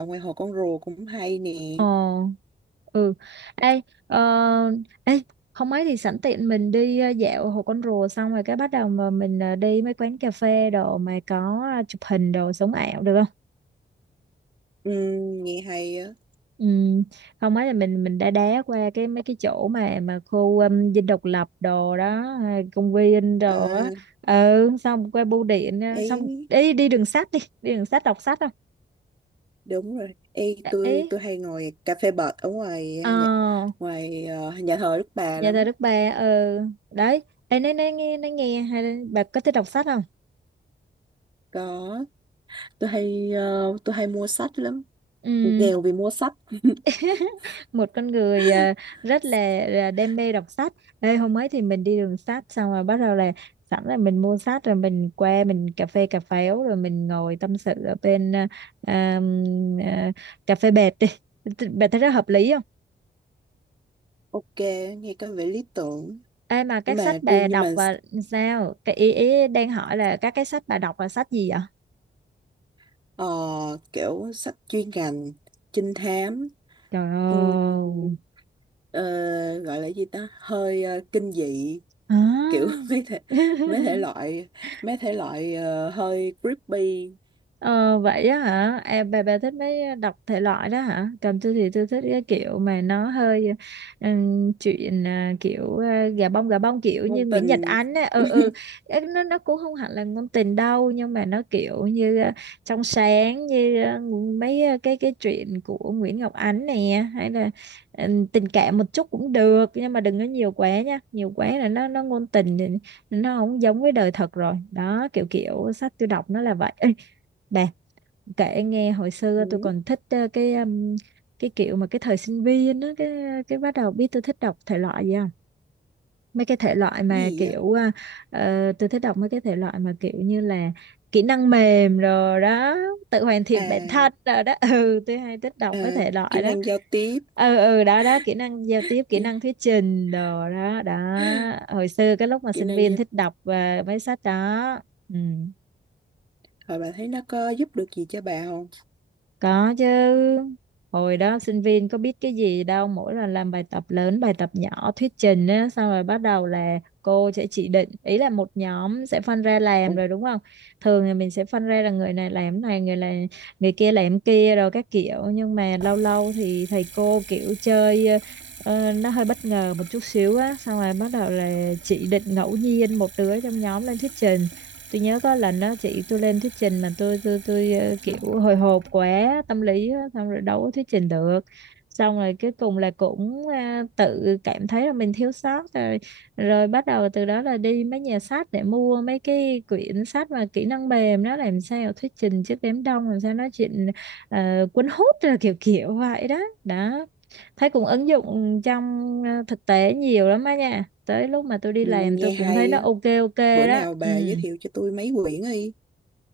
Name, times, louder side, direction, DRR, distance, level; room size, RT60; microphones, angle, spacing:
voice 1, 0.0-1.9 14.8-16.1 23.5-24.0 25.9-26.5 29.7-33.3 33.8-35.7 41.5-42.1 42.5-44.8 45.4-46.8 47.1-47.2 48.4-48.7 50.0-50.1 64.3-66.2 66.9-67.9 73.2-75.4 75.7-76.5 77.3-78.1 78.9-81.8 82.5-87.2 97.1-97.8 98.2-98.5 119.4-119.7 127.1-127.6 133.5-134.1 135.7-136.0 136.3-137.2 138.0-138.3 138.8-139.3 140.2-140.3 141.2-141.5 142.5-143.0 146.7-148.8 159.9-160.0 201.8-202.9 203.5-205.7, right 3 dB, 25° right, 2.0 m, -27 dB
voice 2, 1.8-2.4 2.9-3.8 4.1-5.2 5.6-13.3 16.6-23.9 24.3-28.5 30.8-31.1 33.0-33.7 35.4-37.2 37.5-40.1 45.2-45.7 46.9-50.7 51.0-61.2 61.5-62.6 66.5-71.7 76.9-78.2 82.1-82.9 83.3-84.1 84.6-84.8 87.6-98.5 98.9-117.0 117.5-117.7 118.4-121.0 121.4-125.3 126.3-136.6 137.4-144.8 145.1-145.5 149.4-150.6 150.9-174.5 174.9-181.7 182.0-204.4, right 7 dB, 70° right, 0.8 m, -22 dB
Water tap faucet / Bathtub (filling or washing) / Trickle dribble, 165.2-180.0, right 7 dB, 85° right, 6.4 m, -43 dB
open air
wide cardioid pair, 135°, 19 cm